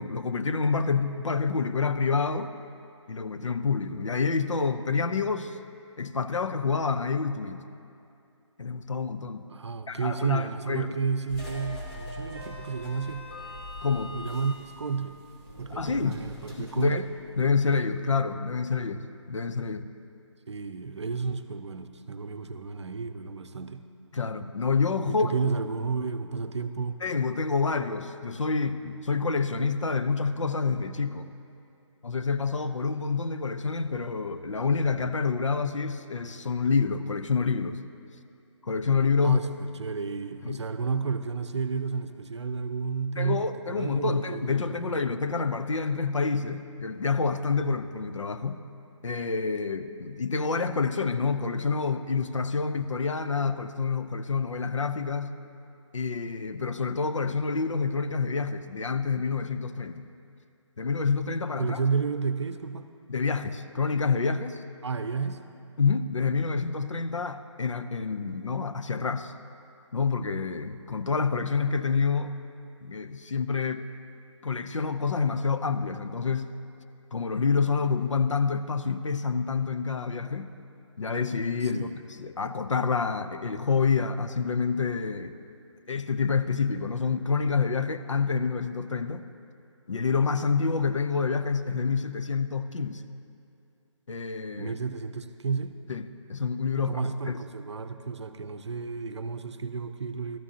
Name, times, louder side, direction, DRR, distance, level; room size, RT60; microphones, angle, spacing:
voice 1, 0.0-2.5 3.1-5.6 6.0-7.6 8.6-9.5 9.9-11.0 13.8-14.1 15.7-16.2 16.6-17.0 17.4-19.9 24.1-25.4 27.0-31.3 32.0-37.8 38.6-39.4 40.4-40.6 43.2-48.6 49.0-55.3 55.9-60.1 60.8-61.8 63.1-64.6 65.8-69.3 69.9-72.3 72.8-73.9 74.4-76.5 77.1-80.5 81.0-81.9 82.2-85.3 85.9-89.2 89.9-93.0 94.1-94.7 95.9-97.0 97.3-97.4, left 5 dB, 75° left, 10 dB, 0.6 m, -28 dB
voice 2, 9.5-13.3 14.1-15.2 15.6-17.1 20.5-23.8 25.1-27.0 39.2-45.0 61.6-62.9 64.8-65.4 81.6-81.9 94.5-95.8 96.7-100.4, right 5 dB, 60° right, 10 dB, 0.6 m, -32 dB
sound 1, 11.3-17.8, left 1 dB, 45° left, 2.7 m, -42 dB
14.0 x 13.5 x 2.8 m, 2.6 s
figure-of-eight pair, 150°, 16 cm